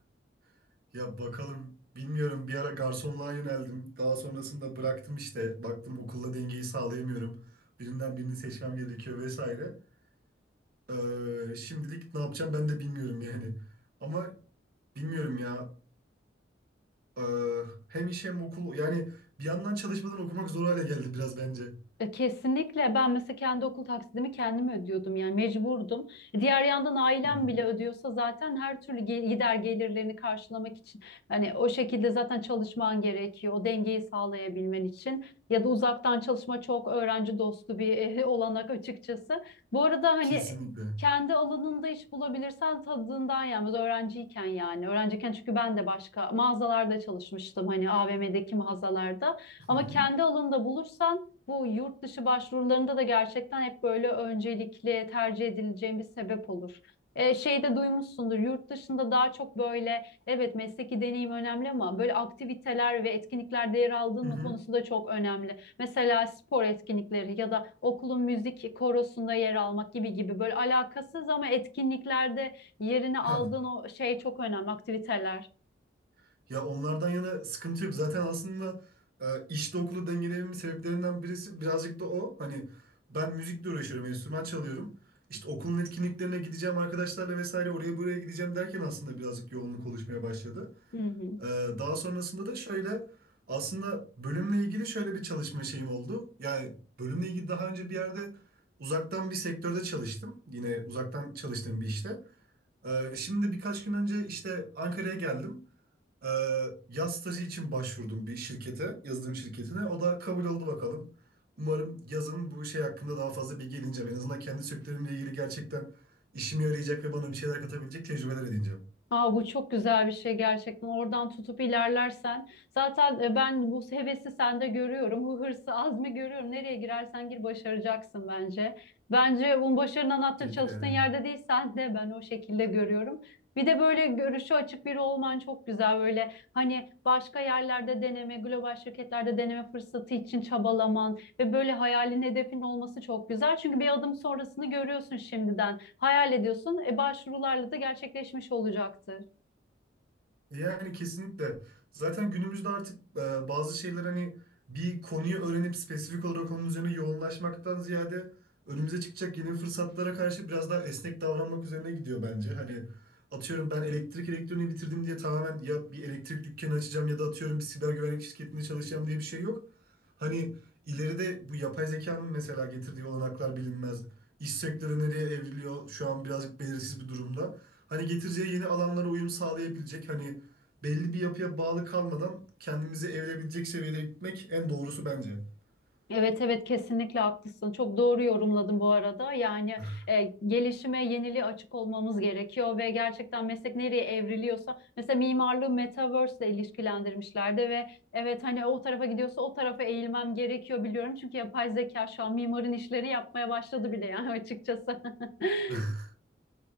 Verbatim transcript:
Ya bakalım, bilmiyorum, bir ara garsonluğa yöneldim. Daha sonrasında bıraktım işte. Baktım okulla dengeyi sağlayamıyorum. Birinden birini seçmem gerekiyor vesaire. Ee, şimdilik ne yapacağım ben de bilmiyorum yani. Ama bilmiyorum ya. Ee, hem iş hem okul, yani bir yandan çalışmadan okumak zor hale geldi biraz bence. E, Kesinlikle ben mesela kendi okul taksidimi kendim ödüyordum yani mecburdum. Diğer yandan Hı ailem hı. bile ödüyorsa zaten her türlü ge- gider gelirlerini karşılamak için hani o şekilde zaten çalışman gerekiyor o dengeyi sağlayabilmen için ya da uzaktan çalışma çok öğrenci dostu bir eh, olanak açıkçası. Bu arada hani Kesinlikle. kendi alanında iş bulabilirsen tadından yenmez öğrenciyken yani öğrenciyken çünkü ben de başka mağazalarda çalışmıştım hani A V M'deki mağazalarda. Hı Ama hı. kendi alanında bulursan bu yurt dışı başvurularında da gerçekten hep böyle öncelikli tercih edileceğin bir sebep olur. E, şeyde duymuşsundur yurt dışında daha çok böyle evet mesleki deneyim önemli ama böyle aktiviteler ve etkinliklerde yer aldığın Hı mı hı. konusu da çok önemli. Mesela spor etkinlikleri ya da okulun müzik korosunda yer almak gibi gibi böyle alakasız ama etkinliklerde yerini Ha. aldığın o şey çok önemli aktiviteler. Ya onlardan yana sıkıntı yok. Zaten aslında e, işte okulu dengelememin sebeplerinden birisi birazcık da o. Hani ben müzikle uğraşıyorum, enstrüman çalıyorum. İşte okulun etkinliklerine gideceğim arkadaşlarla vesaire, oraya buraya gideceğim derken aslında birazcık yoğunluk oluşmaya başladı. Hı hı. E, daha sonrasında da şöyle, aslında bölümle ilgili şöyle bir çalışma şeyim oldu. Yani bölümle ilgili daha önce bir yerde uzaktan bir sektörde çalıştım. Yine uzaktan çalıştığım bir işte. E, şimdi birkaç gün önce işte Ankara'ya geldim. Ee, yaz stajı için başvurdum bir şirkete, yazılım şirketine. O da kabul oldu bakalım. Umarım yazın bu şey hakkında daha fazla bilgi edineceğim. En azından kendi sektörümle ilgili gerçekten işime yarayacak ve bana bir şeyler katabilecek tecrübeler edineceğim. Aa, bu çok güzel bir şey gerçekten. Oradan tutup ilerlersen. Zaten e, ben bu hevesi sende görüyorum. Bu hırsı, azmi görüyorum. Nereye girersen gir başaracaksın bence. Bence bu başarının anahtarı Teşekkür çalıştığın ederim. yerde değil sen de ben o şekilde görüyorum. Bir de böyle görüşü açık biri olman çok güzel. Böyle hani başka yerlerde deneme, global şirketlerde deneme fırsatı için çabalaman ve böyle hayalin, hedefin olması çok güzel. Çünkü bir adım sonrasını görüyorsun şimdiden. Hayal ediyorsun. E, başvurularla da gerçekleşmiş olacaktır. Yani kesinlikle. Zaten günümüzde artık e, bazı şeyler, hani bir konuyu öğrenip spesifik olarak onun üzerine yoğunlaşmaktan ziyade önümüze çıkacak yeni fırsatlara karşı biraz daha esnek davranmak üzerine gidiyor bence. Hani atıyorum, ben elektrik elektroniği bitirdim diye tamamen ya bir elektrik dükkanı açacağım ya da atıyorum bir siber güvenlik şirketinde çalışacağım diye bir şey yok. Hani ileride bu yapay zekanın mesela getirdiği olanaklar bilinmez. İş sektörü nereye evriliyor şu an birazcık belirsiz bir durumda. Hani getireceği yeni alanlara uyum sağlayabilecek, hani belli bir yapıya bağlı kalmadan kendimizi evlenebilecek seviyede gitmek en doğrusu bence. Evet evet kesinlikle haklısın. Çok doğru yorumladın bu arada. Yani e, gelişime, yeniliğe açık olmamız gerekiyor ve gerçekten meslek nereye evriliyorsa mesela mimarlığı Metaverse ile ilişkilendirmişlerdi ve evet hani o tarafa gidiyorsa o tarafa eğilmem gerekiyor biliyorum. Çünkü yapay zeka şu an mimarın işleri yapmaya başladı bile yani açıkçası.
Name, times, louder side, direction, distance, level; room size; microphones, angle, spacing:
voice 1, 0.9-1.7 1.9-7.4 7.8-9.7 10.9-13.6 14.0-14.3 15.0-15.7 17.2-21.7 27.2-27.5 40.2-41.0 49.7-50.0 64.2-64.6 73.2-73.4 76.5-78.8 79.2-82.7 83.1-84.9 85.3-90.7 91.4-93.0 93.5-98.3 98.8-102.2 102.8-105.6 106.2-111.1 111.6-115.9 116.3-118.8 130.4-131.0 150.5-154.4 154.7-158.3 158.7-162.9 163.3-169.6 170.2-170.6 170.9-174.1 174.4-180.4 180.8-185.4 189.8-189.9 205.7-206.1, right 1 dB, 55° right, 0.7 m, -34 dB
voice 2, 22.0-30.7 31.0-40.6 41.0-51.2 51.5-56.7 57.2-60.0 60.3-75.5 90.9-91.4 119.1-121.3 121.6-122.5 122.8-128.7 129.1-133.2 133.6-149.2 186.1-197.9 198.1-205.9, left 3 dB, 60° left, 0.5 m, -29 dB
4.9 x 2.3 x 3.4 m
head